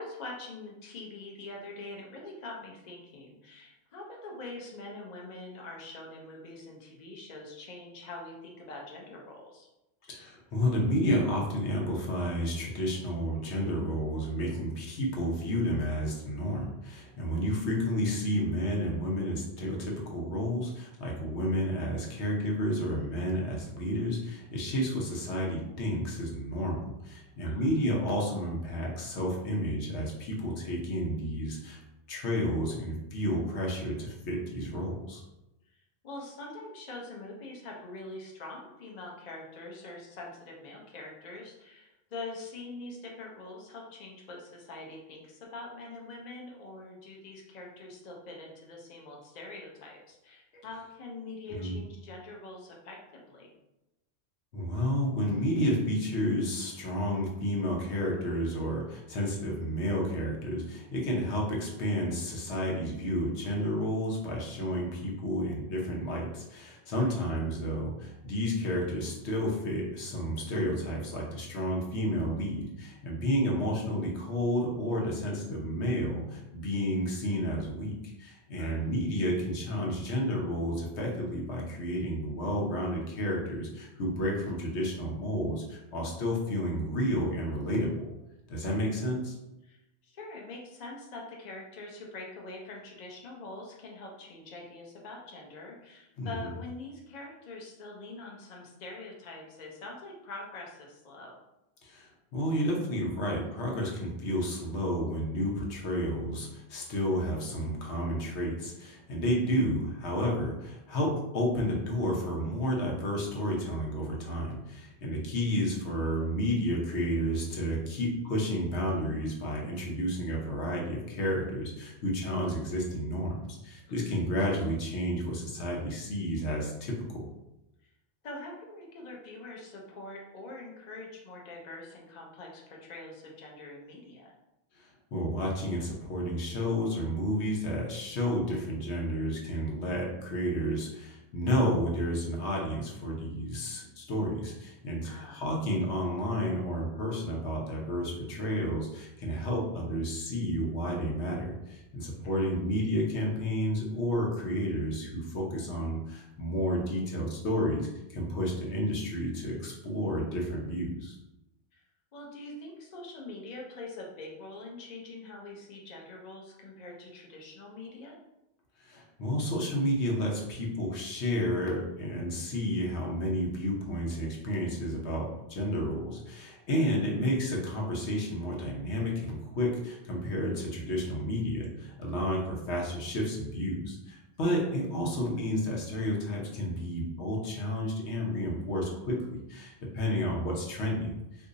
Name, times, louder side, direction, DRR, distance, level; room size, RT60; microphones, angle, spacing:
voice 1, 0.0-9.7 17.3-17.6 27.4-27.8 35.7-53.5 67.0-67.3 78.6-78.9 89.6-101.4 109.4-109.5 124.0-124.3 128.2-134.3 145.0-145.4 152.0-152.3 161.7-161.8 162.1-168.2 176.8-177.1 184.6-184.7, left 2 dB, 45° left, -1 dB, 0.7 m, -44 dB
voice 2, 10.1-31.8 32.1-35.2 51.5-51.8 54.5-77.9 78.2-88.1 88.5-89.4 96.2-96.5 101.8-127.3 134.7-161.1 168.8-191.5, equal, 90° left, -2 dB, 1.1 m, -31 dB
2.6 x 2.5 x 3.8 m, 0.92 s
omnidirectional pair, 1.1 m